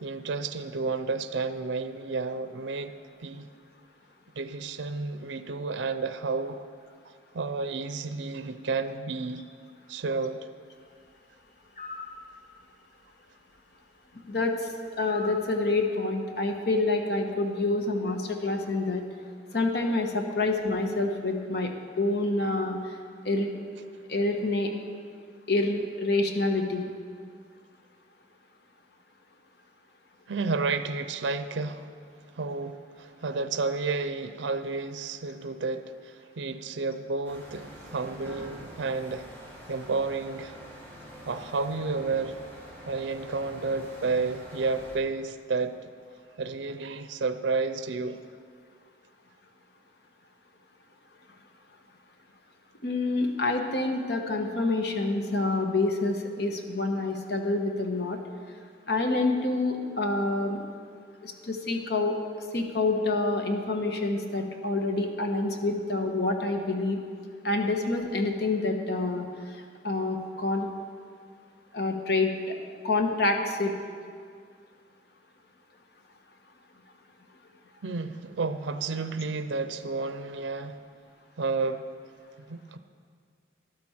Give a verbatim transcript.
interesting to understand maybe uh, make the decision we do and how uh, easily we can be served. That's uh, that's a great point. I feel like I could use a masterclass in that. Sometimes I surprise myself with my own uh, ir- irrena- irrationality. Yeah, right, it's like uh, how uh, that's how I always do that. It's uh, both humbling and empowering. Uh, have you ever uh, encountered by a place that really surprised you? Mm, I think the confirmations uh, basis is one I struggle with a lot. I learn to uh, to seek out seek out uh, informations that already aligns with uh, what I believe and dismiss anything that uh, uh, con- uh, trade contracts it. Hmm. Oh, absolutely. That's one. Yeah. Uh,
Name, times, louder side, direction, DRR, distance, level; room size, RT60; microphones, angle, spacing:
voice 1, 0.0-2.9 3.2-3.5 4.4-6.6 7.0-9.4 9.9-10.5 30.3-31.9 32.3-39.3 39.7-40.5 41.3-42.4 42.9-45.9 46.4-48.2 77.8-80.8 81.4-81.9 82.5-82.8, right 4 dB, 85° right, 11 dB, 0.6 m, -31 dB
sound 1, 11.8-12.2 15.1-15.5, left 4 dB, 45° left, 1.5 m, -40 dB
voice 2, 15.0-19.0 19.5-21.7 22.0-22.8 23.2-23.5 24.1-24.7 25.5-26.9 52.8-58.2 58.9-60.6 61.2-62.1 62.5-67.0 67.4-69.3 69.8-70.7 71.7-72.3 72.8-73.7, left 2 dB, 60° left, 4 dB, 1.2 m, -27 dB
sound 2, 37.2-45.0, equal, 10° left, 1.7 m, -46 dB
13.0 x 11.5 x 4.3 m, 2.1 s
head